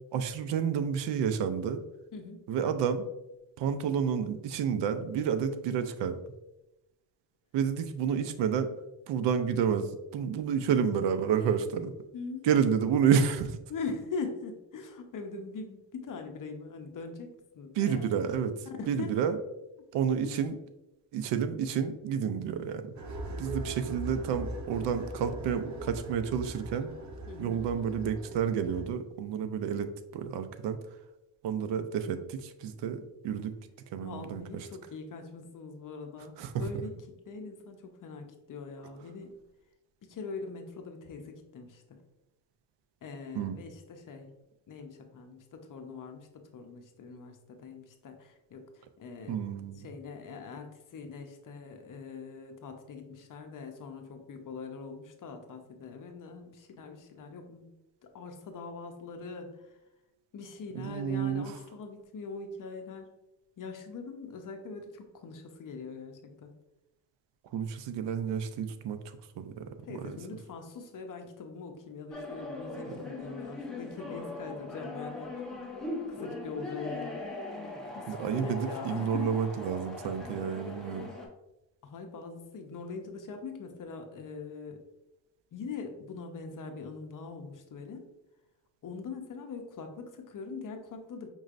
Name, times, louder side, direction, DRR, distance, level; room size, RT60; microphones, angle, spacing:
voice 1, 0.1-1.8 2.5-3.0 3.6-6.2 7.5-8.7 9.1-11.9 12.4-13.6 17.7-18.5 18.9-19.4 19.9-20.5 21.1-22.9 23.4-26.9 27.4-30.8 31.4-33.5 33.9-34.7 36.4-36.7 43.3-43.6 49.3-49.9 60.7-61.6 67.5-70.2 78.1-81.1, right 7 dB, 90° right, 10 dB, 0.6 m, -30 dB
voice 2, 12.1-12.5 13.7-18.1 18.7-19.1 20.2-20.3 27.3-27.6 34.0-36.9 37.3-39.3 40.1-42.0 43.0-44.3 44.7-49.4 49.8-57.6 58.0-59.7 60.3-63.1 63.6-66.5 69.9-75.6 76.1-77.3 77.9-79.3 81.8-84.8 85.5-88.1 88.8-91.3, left 4 dB, 50° left, 5 dB, 0.7 m, -42 dB
sound 1, 23.0-28.8, right 2 dB, 45° right, 0.7 m, -40 dB
sound 2, 72.1-81.3, left 2 dB, ahead, 0.9 m, -40 dB
5.4 x 3.1 x 2.5 m, 0.94 s
cardioid pair, 110°, 41 cm